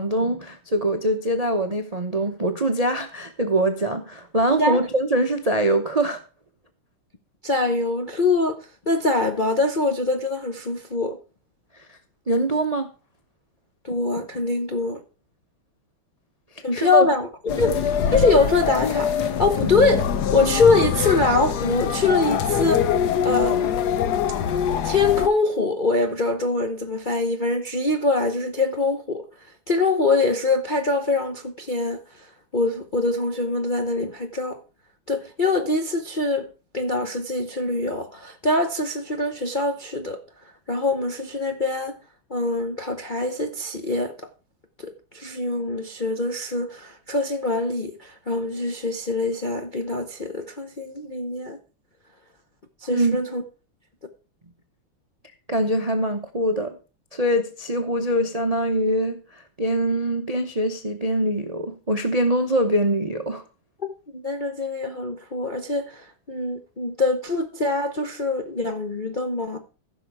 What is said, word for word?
房东就给我就接待我那房东，我住家就给我讲，蓝湖全程是载游客。载游客那载吧，但是我觉得真的很舒服，人多吗？多啊，肯定多，很是要漂亮，就是就是游客打卡。哦，不对，我去了一次蓝湖，去了一次呃天空湖，我也不知道中文怎么翻译，反正直译过来就是天空湖。天空湖也是拍照非常出片，我我的同学们都在那里拍照。对，因为我第一次去冰岛是自己去旅游，第二次是去跟学校去的，然后我们是去那边嗯考察一些企业的。对，就是因为我们学的是创新管理，然后我们去学习了一下冰岛企业的创新理念，所以是跟嗯，同感觉还蛮酷的。所以西湖就相当于边边学习边旅游，我是边工作边旅游。你那个经历也很酷，而且，嗯，你的住家就是养鱼的吗？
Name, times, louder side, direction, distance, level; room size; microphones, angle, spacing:
voice 1, 0.0-6.2 12.3-12.9 16.7-17.1 52.9-53.2 55.5-56.7 57.1-59.2 59.6-63.4, right 1 dB, 35° right, 0.6 m, -23 dB
voice 2, 7.4-11.2 13.8-15.0 16.6-17.3 17.6-20.0 20.3-22.9 23.2-23.7 24.8-29.2 29.7-34.6 35.1-36.5 36.7-40.2 40.7-41.9 42.3-44.3 44.8-51.6 52.8-53.4 64.1-69.6, left 3 dB, 40° left, 0.6 m, -24 dB
sound 1, 17.5-25.3, left 8 dB, 60° left, 1.2 m, -23 dB
15.0 x 6.3 x 4.7 m
omnidirectional pair, 2.3 m